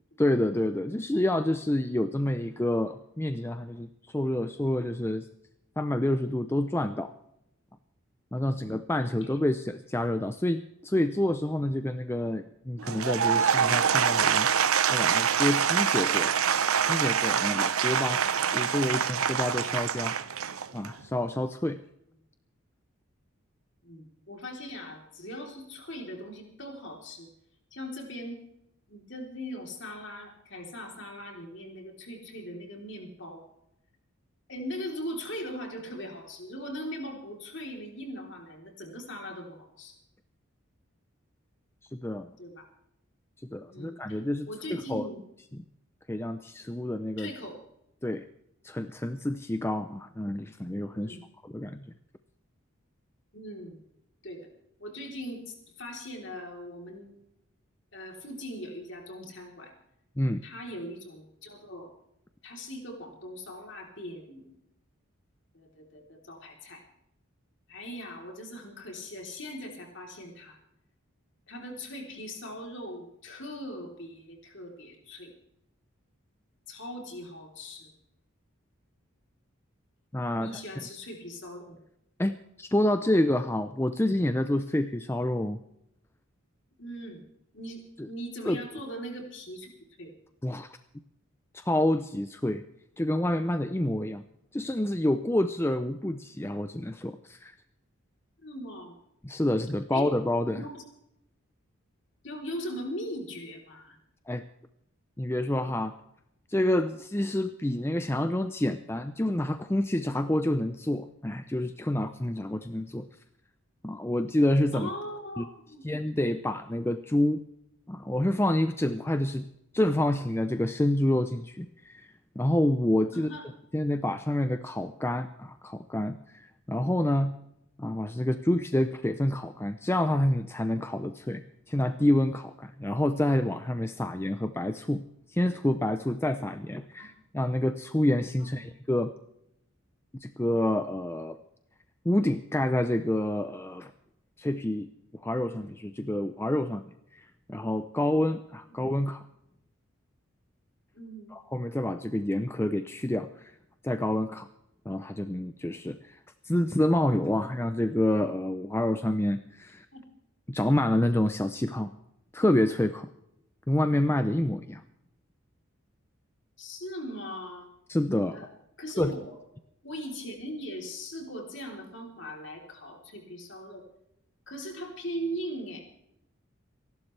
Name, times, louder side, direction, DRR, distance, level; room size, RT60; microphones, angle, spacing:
voice 1, 0.2-5.3 5.8-7.1 8.3-18.3 18.5-20.1 20.7-21.8 41.9-42.3 43.5-45.0 46.1-47.3 48.0-48.2 48.6-51.2 51.5-51.9 60.2-60.4 80.1-80.5 82.2-85.6 88.0-88.1 88.4-88.6 90.4-90.7 91.5-92.6 93.0-94.2 94.5-97.6 99.2-100.6 104.3-104.4 105.2-105.9 106.5-113.1 113.8-114.9 115.4-115.5 115.8-117.4 117.9-119.5 119.7-122.1 122.4-123.3 123.7-127.4 127.8-139.1 140.1-141.4 142.1-143.9 144.4-144.9 145.2-149.2 151.3-153.5 153.8-154.5 154.9-156.2 156.4-159.9 160.5-161.9 162.3-163.1 163.7-164.8 167.9-168.4 169.0-169.1, left 1 dB, 10° left, 9 dB, 0.5 m, -28 dB
Applause / Crowd, 12.8-21.0, right 7 dB, 90° right, 0.8 m, -25 dB
voice 2, 18.0-18.3 23.8-27.3 27.7-28.4 28.9-33.4 34.5-39.9 42.4-42.7 43.7-44.2 44.4-45.2 47.2-47.6 51.0-51.2 53.3-53.8 54.2-54.5 54.8-57.2 57.9-59.7 60.4-61.9 62.4-64.6 65.5-66.8 67.7-70.6 71.5-75.3 76.7-77.9 80.4-81.8 86.8-87.2 87.5-87.8 88.1-89.7 90.0-90.1 98.4-98.9 99.9-100.1 100.5-100.8 102.2-104.0 114.7-115.8 123.1-123.4 137.0-137.1 138.4-138.6 150.9-151.3 159.9-160.1 166.6-167.7 168.3-168.5 168.8-169.4 169.8-173.8 174.5-175.8, equal, 60° left, 2 dB, 3.5 m, -40 dB
29.5 x 11.5 x 3.3 m, 0.78 s
head